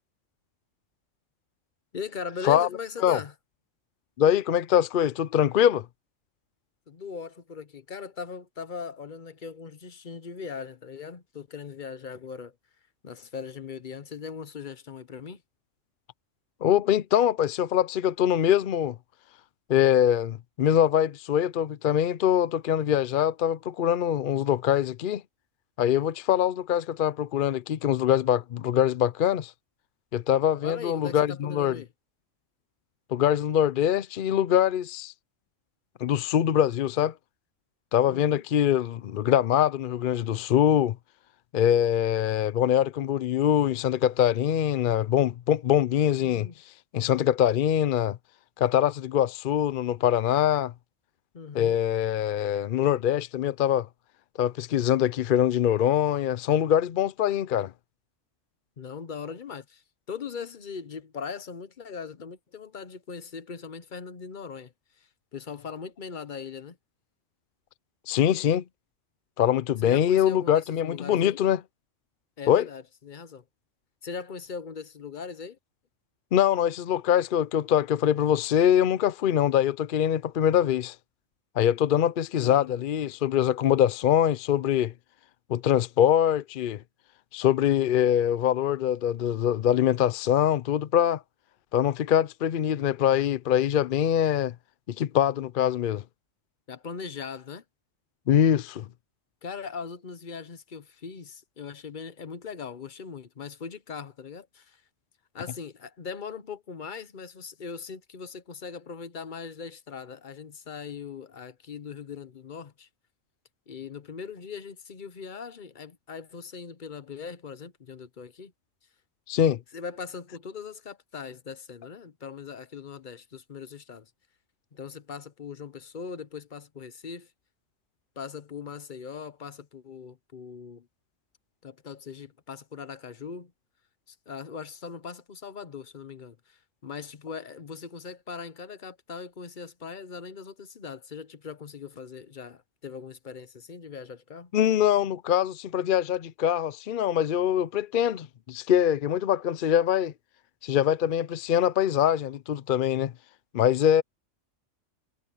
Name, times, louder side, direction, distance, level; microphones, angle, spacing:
voice 1, 1.9-3.3 6.9-12.6 13.0-15.4 30.6-31.9 38.1-38.4 45.9-46.5 51.3-51.8 58.8-66.8 69.8-71.4 72.4-73.4 74.0-75.6 82.4-82.7 96.7-97.6 99.4-104.8 105.3-112.9 113.7-118.5 119.7-124.1 124.7-127.3 128.2-130.9 131.6-133.5 134.1-144.5, left 6 dB, 45° left, 0.9 m, -40 dB
voice 2, 4.2-5.9 16.6-19.0 19.7-25.2 25.8-29.5 30.1-31.8 33.1-35.1 36.0-37.1 37.9-41.0 41.5-46.5 46.9-48.2 48.6-50.7 51.5-53.9 54.4-57.7 68.1-68.6 69.4-71.6 72.5-72.7 76.3-80.9 81.6-84.9 85.5-86.8 87.3-91.2 91.7-94.5 94.9-96.0 98.3-98.9 119.3-119.6 144.5-150.1 150.6-153.1 153.5-154.0, left 10 dB, 60° left, 0.6 m, -23 dB
omnidirectional pair, 1.3 m